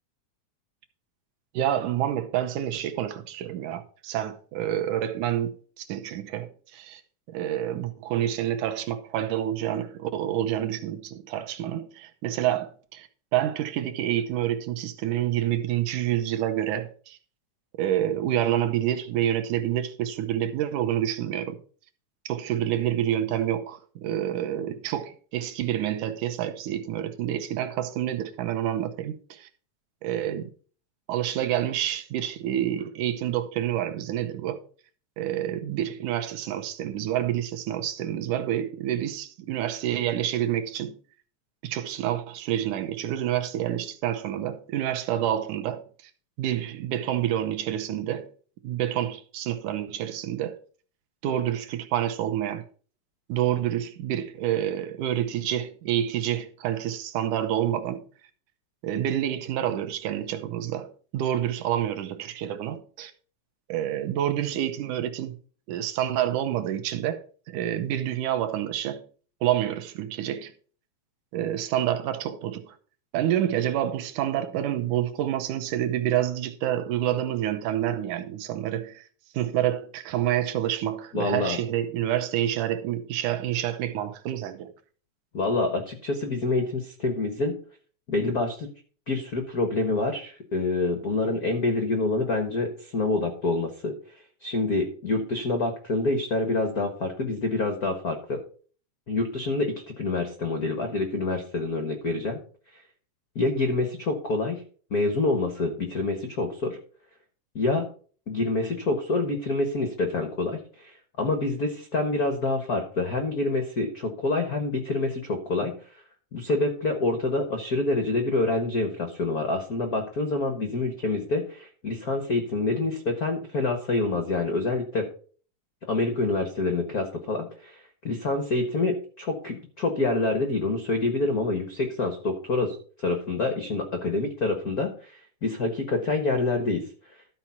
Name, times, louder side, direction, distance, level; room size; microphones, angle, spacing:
voice 1, 1.5-7.0 7.3-17.2 17.8-21.6 22.3-29.5 30.0-30.5 31.1-34.6 35.2-41.0 41.6-45.8 46.4-48.3 48.6-50.6 51.2-52.6 53.3-58.0 58.8-63.1 63.7-65.3 65.7-67.2 67.5-69.0 69.4-70.5 71.3-72.7 73.1-79.0 79.3-84.7, right 11 dB, 75° right, 2.2 m, -28 dB
voice 2, 81.1-81.6 85.3-87.5 88.1-88.7 89.1-93.9 94.4-98.4 99.1-102.4 103.3-104.6 104.9-106.8 107.5-107.9 108.3-115.7 116.3-125.1 125.9-136.9, left 2 dB, 90° left, 0.8 m, -27 dB
13.0 x 4.4 x 5.9 m
omnidirectional pair, 3.8 m